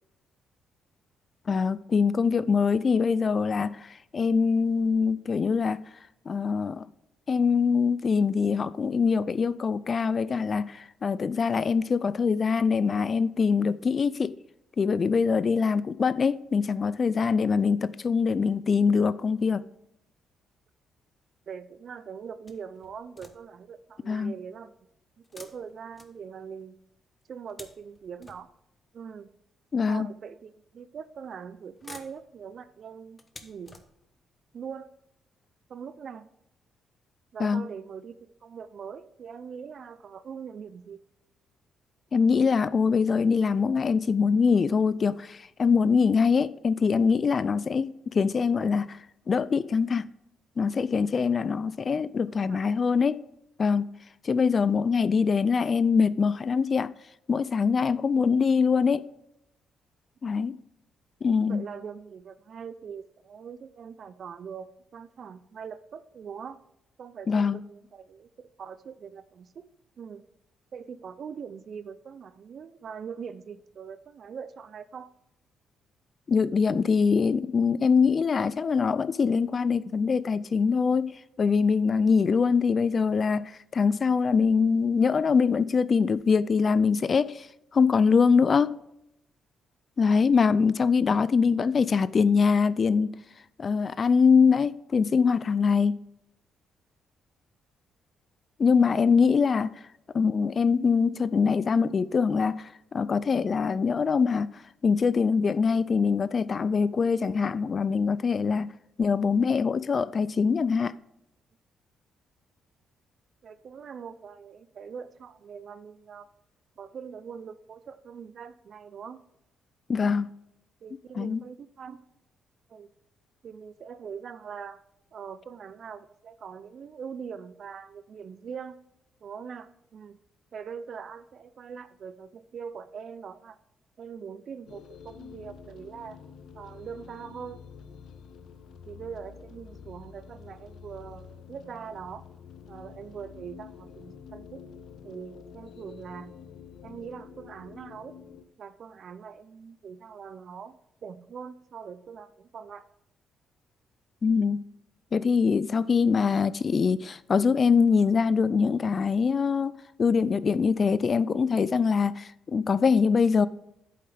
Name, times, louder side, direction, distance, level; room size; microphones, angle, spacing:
voice 1, 1.5-5.8 6.3-6.9 7.3-14.3 14.8-19.6 24.1-24.3 29.7-30.1 37.4-37.6 42.1-50.1 50.6-53.2 53.6-53.9 54.2-56.9 57.3-59.0 60.2-60.6 61.2-61.6 67.3-67.6 76.3-87.5 87.7-88.7 90.0-93.2 93.6-96.0 98.6-99.7 100.1-108.7 109.0-110.9 119.9-120.3 121.2-121.4 154.2-154.6 155.1-163.5, left 5 dB, 40° left, 0.3 m, -23 dB
voice 2, 21.5-24.7 25.2-26.8 27.3-28.5 28.9-29.3 29.8-33.8 34.5-34.9 35.7-36.3 37.3-41.0 52.3-52.7 61.5-66.6 67.0-69.7 70.0-70.2 70.7-75.1 99.5-99.7 113.4-116.3 116.8-119.2 120.0-120.2 120.8-122.0 122.7-122.9 123.4-124.8 125.1-128.8 129.2-130.2 130.5-133.6 134.0-136.2 136.5-137.6 138.9-142.2 142.7-144.6 145.0-146.3 146.8-148.1 148.6-152.8, right 6 dB, 55° right, 0.5 m, -42 dB
sound 1, 22.5-23.7 25.2-26.6 27.2-28.9 29.8-29.9 30.9-31.3 31.6-34.3 35.0-35.1 35.4-35.5, left 3 dB, 25° left, 1.1 m, -51 dB
sound 2, 134.7-148.4, left 7 dB, 70° left, 0.7 m, -48 dB
8.6 x 7.3 x 3.4 m
cardioid pair, 90°, 0 cm